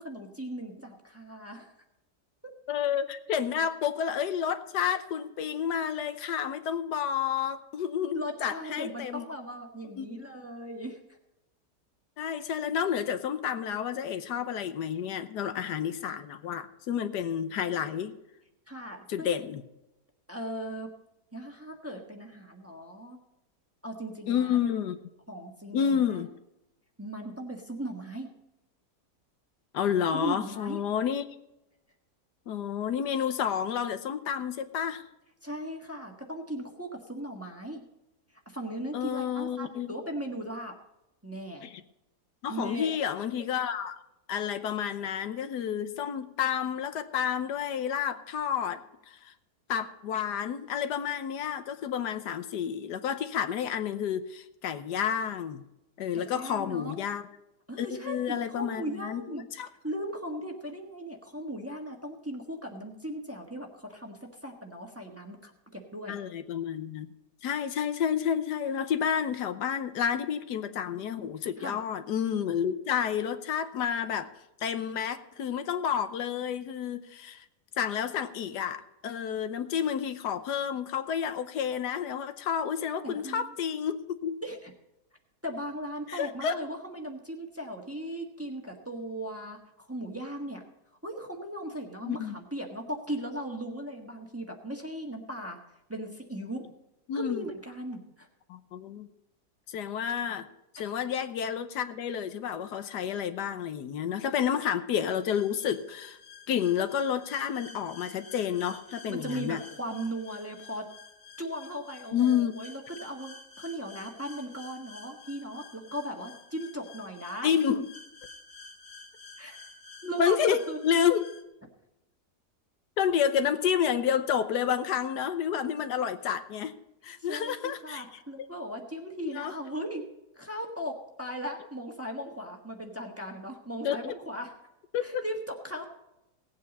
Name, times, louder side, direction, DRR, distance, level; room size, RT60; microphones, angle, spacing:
voice 1, 0.0-1.7 8.1-11.0 18.7-19.4 20.3-20.9 21.3-23.2 23.8-24.6 25.3-26.2 27.0-28.3 30.1-30.8 35.4-37.8 38.4-40.7 41.2-41.7 42.5-43.0 56.1-57.0 57.7-59.4 59.8-66.2 71.6-71.8 83.0-83.5 84.4-84.7 85.4-90.6 91.0-95.6 95.9-96.6 97.1-98.3 108.9-110.8 111.4-117.5 119.4-119.6 120.0-120.8 127.2-130.0 130.3-134.5 135.0-135.9, right 1 dB, 10° right, 1 dB, 1.3 m, -38 dB
voice 2, 2.7-9.2 10.0-10.1 12.2-18.1 19.1-19.6 24.3-25.0 25.7-26.3 29.7-31.2 32.5-35.0 38.9-39.9 41.6-41.8 42.4-44.0 44.3-49.3 49.7-55.6 56.0-57.3 57.8-59.7 66.1-67.1 67.4-74.3 74.6-77.4 77.8-84.4 86.1-86.5 92.0-92.4 97.1-97.5 98.5-99.1 99.7-100.5 100.7-106.2 106.5-109.6 112.1-112.5 117.4-117.9 120.2-121.2 123.0-126.7 127.0-128.0 129.3-129.5 133.8-134.1 134.9-135.2, left 8 dB, 85° left, 10 dB, 1.4 m, -30 dB
sound 1, 105.1-121.4, left 4 dB, 45° left, 1.2 m, -50 dB
17.5 x 8.5 x 4.1 m, 0.91 s
omnidirectional pair, 1.7 m